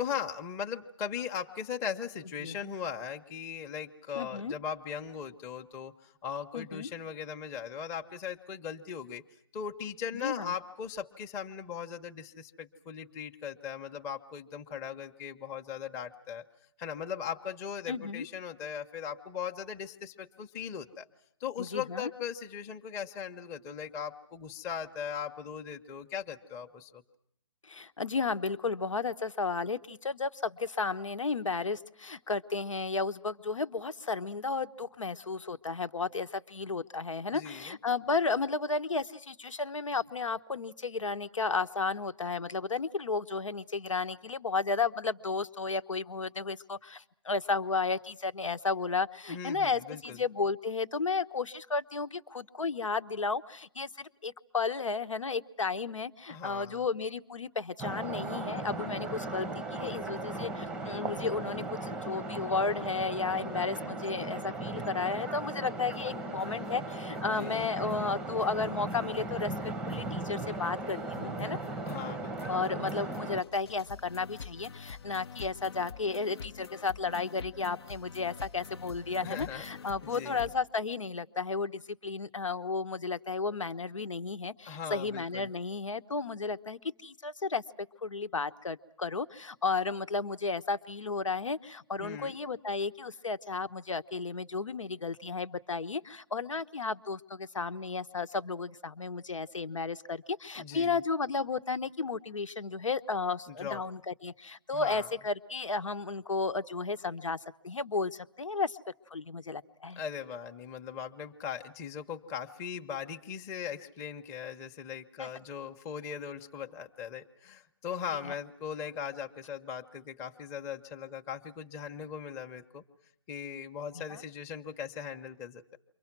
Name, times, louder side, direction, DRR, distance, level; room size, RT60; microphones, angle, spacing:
voice 1, 0.0-9.2 9.5-16.4 16.8-21.1 21.4-27.0 37.3-37.8 49.3-50.2 56.3-56.8 67.3-67.7 71.8-72.6 79.2-80.5 84.7-85.5 92.0-92.4 100.6-101.0 103.5-103.8 104.7-105.1 109.9-122.8 123.3-125.8, left 8 dB, 15° left, 3 dB, 1.1 m, -39 dB
voice 2, 2.4-2.7 4.1-4.5 6.5-6.9 10.1-10.5 17.9-18.3 21.6-22.1 27.7-69.5 69.9-71.6 72.5-108.8 109.1-110.0 115.2-115.3 118.2-118.3 124.1-124.2, left 4 dB, 75° left, 12 dB, 1.3 m, -33 dB
sound 1, 57.8-73.4, right 2 dB, 5° right, 0.9 m, -37 dB
sound 2, 65.9-66.0 66.4-66.5 66.9-67.0 67.4-67.5 67.9-68.0 68.4-68.5 68.9-80.6, left 6 dB, 55° left, 0.9 m, -47 dB
29.0 x 24.0 x 6.1 m, 0.69 s
figure-of-eight pair, 145°, 16 cm